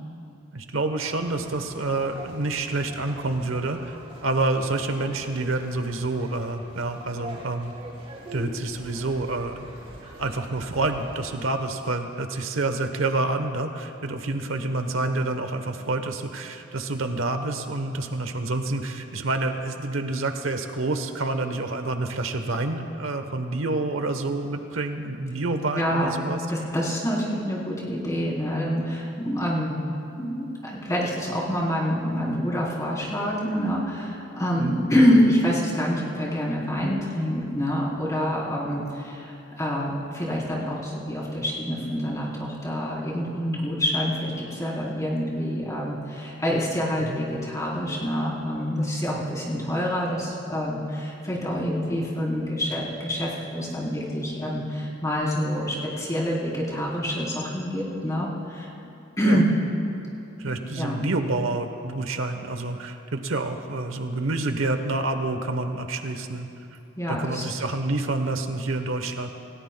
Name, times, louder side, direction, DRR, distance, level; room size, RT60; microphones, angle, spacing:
voice 1, 0.5-4.0 4.2-7.7 8.3-9.7 10.2-26.4 34.6-34.8 47.0-47.2 49.2-49.3 59.2-59.5 60.4-66.5 67.1-69.3, right 2 dB, 90° right, 7 dB, 1.0 m, -28 dB
sound 1, 1.0-11.3, right 1 dB, 30° right, 3.6 m, -44 dB
voice 2, 25.7-26.1 26.5-29.8 30.2-58.7 59.2-59.5 60.5-61.0 67.0-67.5, equal, 15° left, -5 dB, 3.6 m, -26 dB
28.0 x 17.5 x 2.2 m, 2.8 s
head